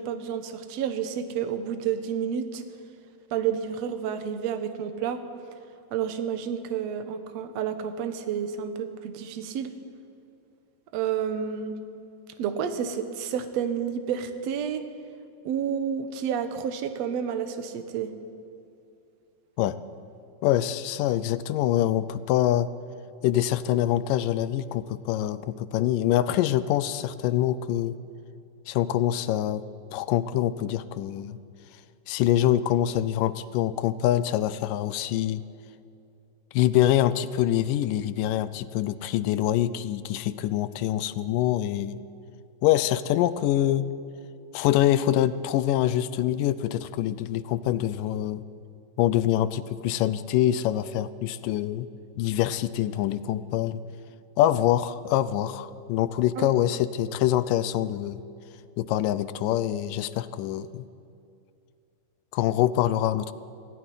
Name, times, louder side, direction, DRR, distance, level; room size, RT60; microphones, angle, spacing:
voice 1, 0.0-2.6 3.3-5.2 5.9-9.7 10.9-11.8 12.4-14.8 15.5-18.1 56.4-56.7, right 8 dB, 60° right, 8 dB, 2.1 m, -30 dB
voice 2, 20.4-22.7 23.2-28.0 28.7-29.6 29.9-31.4 32.1-35.4 36.5-42.0 42.6-43.9 44.5-48.4 49.0-51.9 52.2-53.8 54.4-58.2 58.8-60.8 62.3-63.3, left 12 dB, 85° left, 15 dB, 2.3 m, -25 dB
17.0 x 16.0 x 10.0 m, 2.6 s
omnidirectional pair, 3.8 m